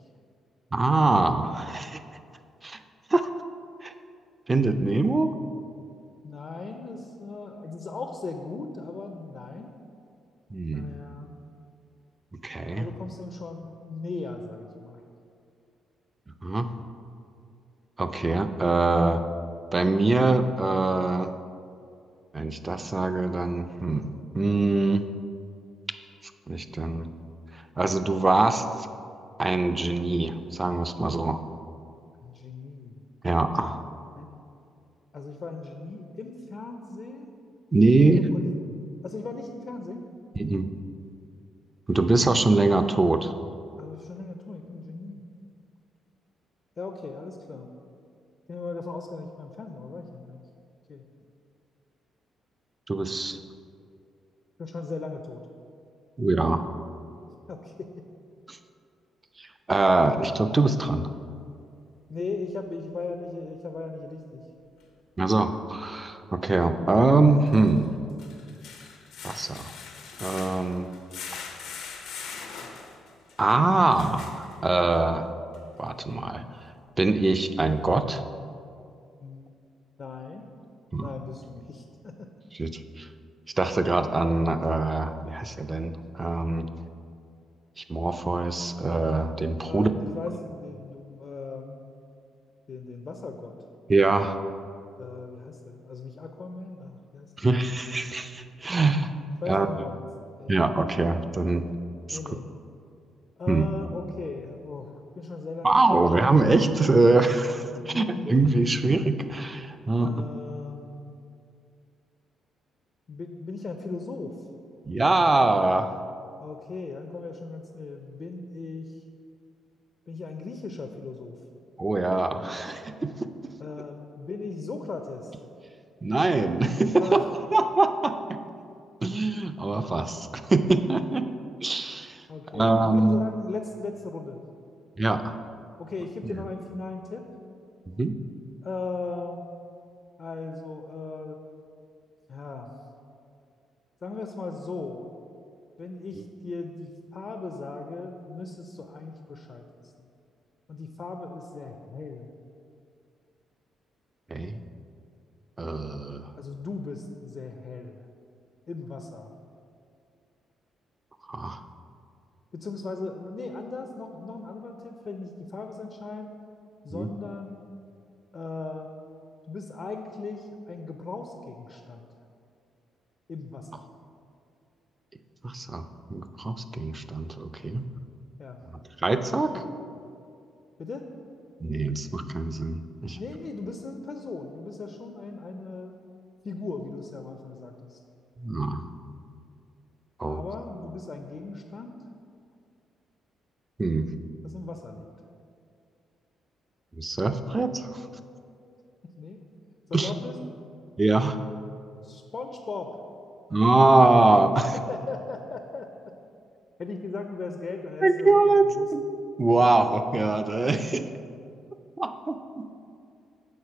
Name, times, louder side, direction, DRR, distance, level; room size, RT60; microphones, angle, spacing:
voice 1, 0.7-2.0 2.6-2.8 3.1-3.3 3.8-3.9 4.5-5.3 10.5-10.9 12.4-12.9 16.4-16.7 18.0-19.2 19.7-21.3 22.3-24.1 24.3-25.0 26.5-27.1 27.8-28.6 29.4-31.4 33.2-33.8 37.7-38.2 40.4-40.7 41.9-43.3 52.9-53.4 56.2-56.6 58.5-58.6 59.4-61.1 65.2-67.9 69.2-69.7 70.2-70.9 73.4-75.3 75.8-76.4 77.0-78.2 80.9-81.1 82.6-83.1 83.6-86.7 87.8-89.9 90.3-90.4 93.9-94.4 97.4-99.1 99.5-99.7 100.5-101.6 102.1-102.2 103.5-103.7 105.6-110.1 114.9-116.0 121.8-123.1 126.0-127.2 127.5-128.4 129.0-131.3 131.6-132.2 132.5-133.2 135.0-135.4 136.2-136.4 138.0-138.2 154.3-154.6 155.6-156.3 161.3-161.6 166.9-167.1 175.4-175.8 176.1-177.9 179.0-179.5 181.6-183.2 188.4-188.8 190.2-190.4 193.8-194.1 197.0-198.0 199.9-200.1 201.0-201.4 203.5-204.7 208.0-209.0 209.4-211.1 212.0-212.7, right 2 dB, 25° right, 9 dB, 0.4 m, -23 dB
voice 2, 6.2-9.7 10.7-11.4 12.7-15.0 32.2-33.0 34.1-34.3 35.1-37.3 38.0-38.5 39.0-40.0 43.8-45.2 46.8-47.7 48.5-50.4 50.9-51.0 54.6-55.5 57.5-58.1 62.1-64.4 79.2-79.5 80.0-80.5 81.0-82.3 89.6-91.8 92.7-93.6 95.0-97.3 98.8-100.0 100.4-100.7 102.1-102.5 103.4-106.2 107.8-108.5 110.0-111.2 113.1-114.5 116.4-119.0 120.1-121.4 123.6-125.4 127.0-127.3 132.3-134.4 135.8-137.2 138.6-139.5 140.2-141.4 142.3-142.7 144.0-145.1 145.8-149.9 150.7-152.3 156.4-158.1 158.7-159.3 162.5-166.3 166.8-167.7 168.3-168.9 169.5-172.1 173.3-173.9 178.4-178.6 179.5-179.7 180.8-181.1 183.2-186.0 186.4-188.0 190.3-192.0 194.4-195.1 199.2-199.4 199.9-200.5 202.0-203.0 204.9-205.9 206.8-208.9, left 3 dB, 45° left, 4 dB, 0.5 m, -38 dB
sound 1, 64.8-64.9 67.3-75.0 75.5-75.6 76.1-76.2, left 6 dB, 85° left, 0.7 m, -42 dB
6.6 x 4.0 x 5.7 m, 2.4 s
cardioid pair, 90°, 0 cm